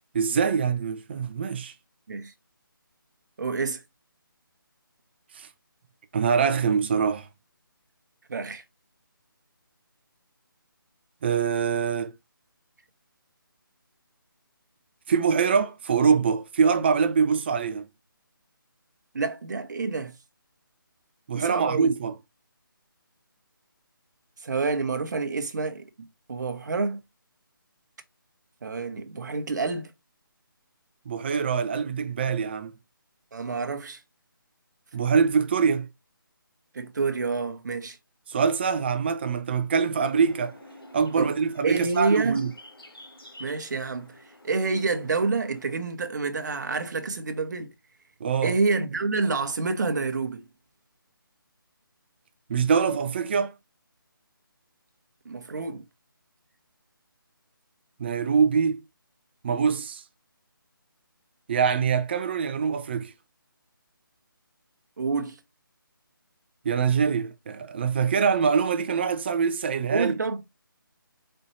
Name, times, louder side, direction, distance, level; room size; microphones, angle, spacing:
voice 1, 0.1-1.7 5.3-5.5 6.1-7.3 11.2-12.1 15.1-17.9 21.3-22.1 31.1-32.7 34.9-35.9 38.3-40.5 40.9-42.5 48.2-48.6 52.5-53.5 58.0-58.8 59.4-60.0 61.5-63.1 66.6-70.1, right 6 dB, 30° right, 0.5 m, -24 dB
voice 2, 3.4-3.8 8.3-8.6 19.1-20.1 21.3-21.9 24.4-25.8 26.3-27.0 28.6-29.9 33.3-34.0 36.7-38.0 41.2-41.3 41.6-42.4 43.4-44.2 44.4-47.7 48.4-50.4 55.2-55.8 65.0-65.4 69.9-70.4, right 4 dB, 55° right, 0.9 m, -28 dB
sound 1, 40.0-45.7, left 1 dB, 90° left, 1.5 m, -49 dB
4.3 x 2.5 x 4.3 m
figure-of-eight pair, 155°, 12 cm